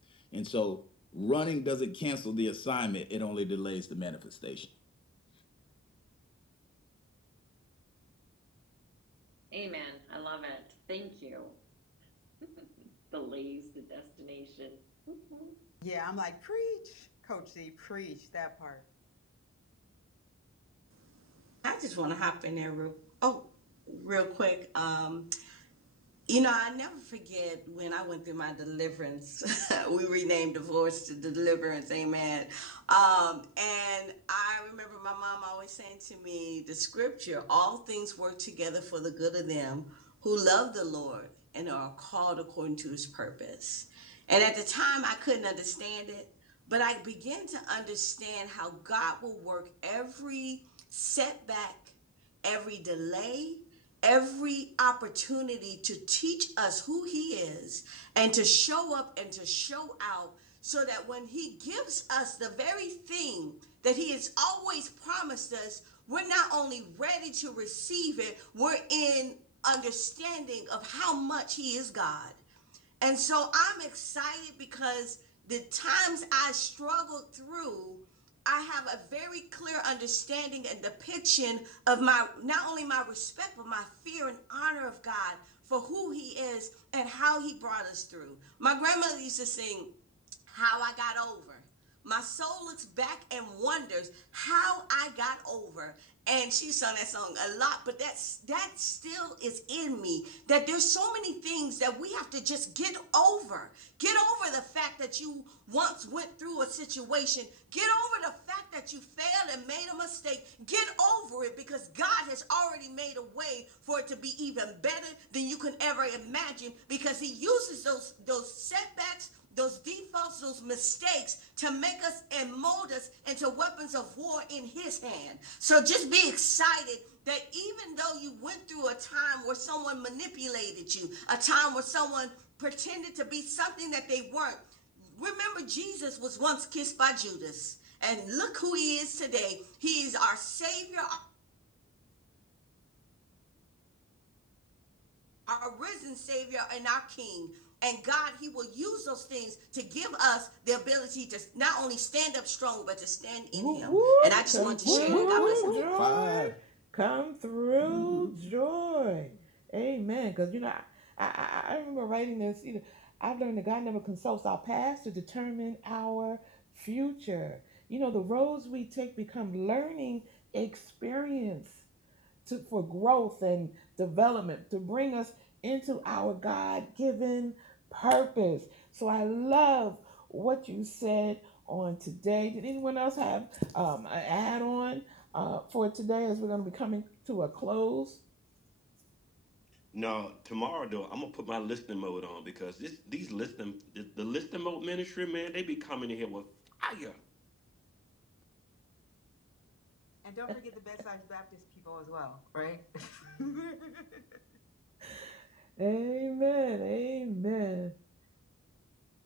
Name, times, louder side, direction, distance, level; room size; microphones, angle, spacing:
voice 1, 0.3-0.8 1.1-4.7 154.6-156.5 157.8-158.3, left 2 dB, 25° left, 0.6 m, -33 dB
voice 2, 9.5-11.5 12.4-14.8 15.1-15.6, right 2 dB, 50° right, 1.9 m, -44 dB
voice 3, 15.8-18.8 200.2-201.6 201.8-204.4, left 4 dB, 80° left, 1.0 m, -40 dB
voice 4, 21.6-22.9 23.2-23.4 23.9-25.6 26.3-41.3 41.5-46.2 46.7-50.6 50.9-51.7 52.4-53.6 54.0-60.3 60.6-63.5 63.8-65.8 66.1-69.3 69.6-72.3 73.0-75.1 75.5-78.0 78.4-85.4 85.7-89.9 90.5-91.6 92.0-94.1 94.3-95.9 96.3-105.4 105.7-107.5 107.7-113.6 113.9-127.0 127.3-132.3 132.6-134.6 135.0-137.7 138.0-141.2 145.5-147.5 147.8-154.0 154.2-155.4, right 4 dB, 70° right, 1.6 m, -32 dB
voice 5, 153.5-156.5 156.9-159.3 159.7-160.8 161.2-166.4 166.8-167.6 167.9-170.2 170.5-171.6 172.5-173.7 174.0-175.3 175.6-181.4 181.7-188.2 205.0-205.4 205.8-207.9, right 3 dB, 30° right, 0.5 m, -31 dB
voice 6, 189.9-196.4 196.8-197.2, equal, ahead, 1.2 m, -38 dB
12.5 x 6.4 x 6.5 m
head